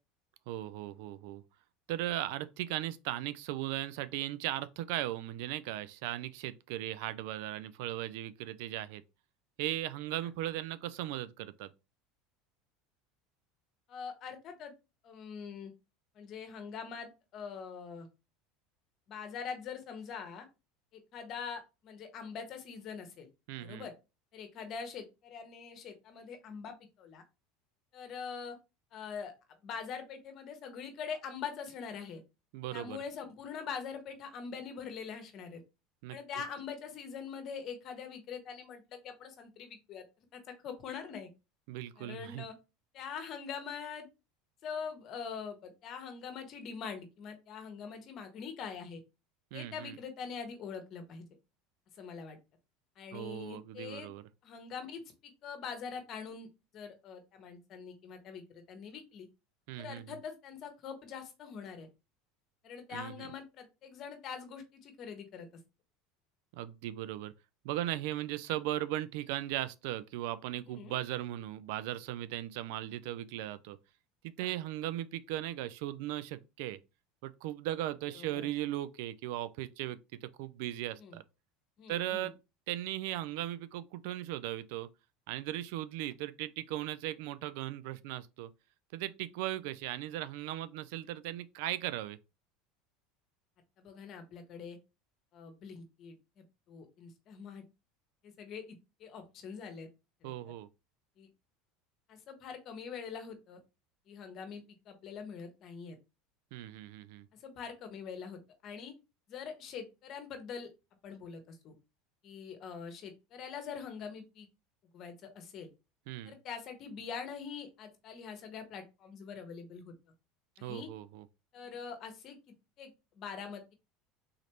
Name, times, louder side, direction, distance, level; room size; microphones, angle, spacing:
voice 1, 0.5-1.4 1.9-9.0 9.6-11.7 23.5-23.9 32.5-33.0 36.0-36.2 41.7-42.4 49.5-50.0 53.1-54.2 59.7-60.2 62.9-63.1 66.5-67.3 67.6-73.8 74.2-76.8 77.2-81.2 81.9-82.3 82.7-84.9 85.3-88.5 88.9-92.2 100.2-100.7 106.5-107.3 116.1-116.3 120.6-121.3, right 14 dB, 70° right, 0.4 m, -37 dB
voice 2, 13.9-14.7 15.0-15.7 16.1-18.1 19.1-20.4 20.9-23.3 23.6-23.9 24.3-27.2 27.9-28.6 28.9-29.3 29.6-32.2 32.7-35.6 36.1-40.0 40.3-41.3 42.0-42.5 42.9-44.1 44.6-49.0 49.5-51.3 52.0-52.4 53.0-54.1 54.4-56.5 56.7-59.3 59.8-61.9 62.6-65.5 70.7-70.9 74.4-74.5 78.1-78.5 81.0-81.2 81.8-82.3 93.8-94.8 95.3-96.1 96.7-97.6 98.2-99.9 100.2-100.3 101.2-101.3 102.1-103.6 104.1-106.0 107.3-108.9 109.3-110.7 111.0-111.7 112.2-114.5 114.9-115.7 116.2-119.9 120.6-120.9 121.5-122.4 122.8-123.7, left 6 dB, 50° left, 1.2 m, -43 dB
3.9 x 3.2 x 2.9 m
hypercardioid pair, 95°, 0 cm